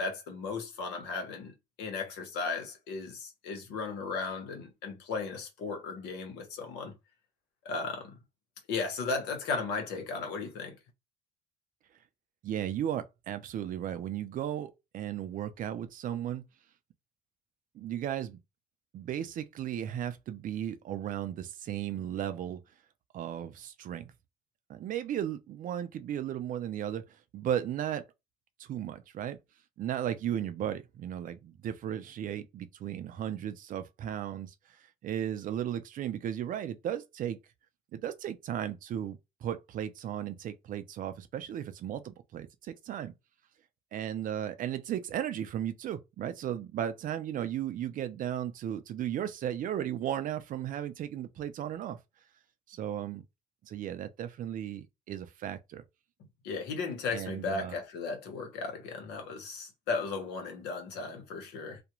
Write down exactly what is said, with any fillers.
that's the most fun I'm having in exercise is is running around and and playing a sport or game with someone. Um, yeah, so that that's kinda my take on it. What do you think? Yeah, you are absolutely right. When you go and work out with someone, you guys basically have to be around the same level of strength. Uh, Maybe a, l- one could be a little more than the other, but not too much, right? Not like you and your buddy, you know, like differentiate between hundreds of pounds is a little extreme because you're right. It does take it does take time to put plates on and take plates off, especially if it's multiple plates. It takes time and uh and it takes energy from you too, right? So by the time you know you you get down to to do your set, you're already worn out from having taken the plates on and off. So um so yeah, that definitely is a factor. Yeah, he didn't text me And back uh after that to work out again. That was that was a one and done time for sure.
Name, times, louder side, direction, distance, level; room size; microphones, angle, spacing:
voice 1, 0.0-6.9 7.6-8.2 8.7-10.8 56.4-61.8, left 4 dB, 85° left, 0.9 m, -36 dB
voice 2, 12.4-16.4 17.7-18.4 18.9-22.6 23.1-24.1 24.7-27.0 27.3-28.0 28.6-29.4 29.8-34.5 35.0-37.4 37.9-43.1 43.9-52.0 52.7-53.2 53.6-55.8 57.1-57.8, right 10 dB, 55° right, 0.4 m, -35 dB
2.4 x 2.1 x 2.9 m
cardioid pair, 110°, 17 cm